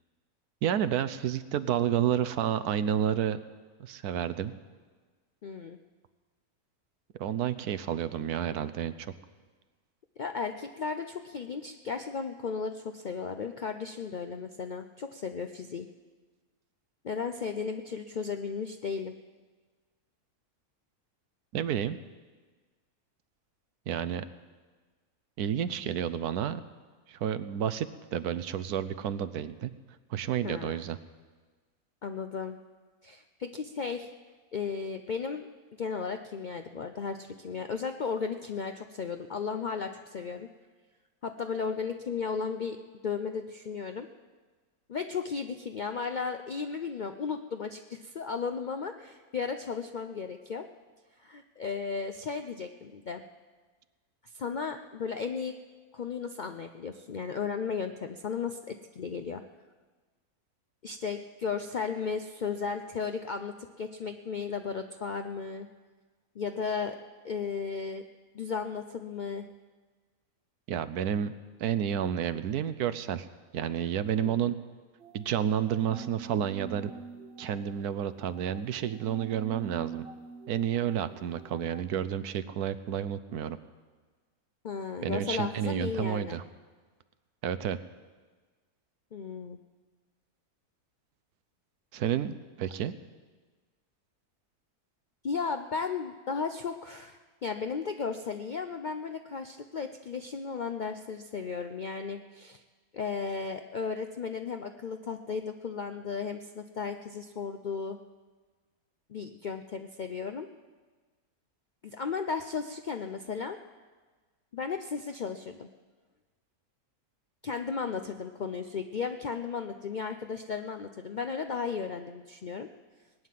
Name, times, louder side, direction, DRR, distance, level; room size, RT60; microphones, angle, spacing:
voice 1, 0.6-3.4 3.8-4.5 7.2-8.9 21.5-22.0 23.9-24.2 25.4-26.6 27.1-29.7 30.1-31.0 70.7-71.3 71.6-73.3 73.5-74.6 75.1-76.9 77.4-80.1 80.5-83.6 85.0-86.4 87.4-87.8 91.9-92.9, right 9 dB, 85° right, 13 dB, 1.2 m, -30 dB
voice 2, 5.4-5.8 10.2-15.9 17.0-19.1 30.4-30.8 32.0-32.6 33.0-34.1 34.5-35.5 35.8-40.5 41.2-42.8 43.0-44.1 44.9-50.7 51.2-53.2 54.3-55.5 55.9-59.4 60.8-65.7 66.4-67.0 67.2-68.1 68.3-69.5 74.2-74.5 84.6-86.4 89.1-89.6 95.2-102.6 102.9-108.0 109.1-110.5 111.8-113.6 114.5-115.7 117.4-122.7, left 5 dB, 85° left, 7 dB, 0.4 m, -35 dB
sound 1, 75.0-81.8, right 7 dB, 50° right, 0.8 m, -46 dB
19.5 x 9.4 x 7.5 m, 1.4 s
omnidirectional pair, 1.6 m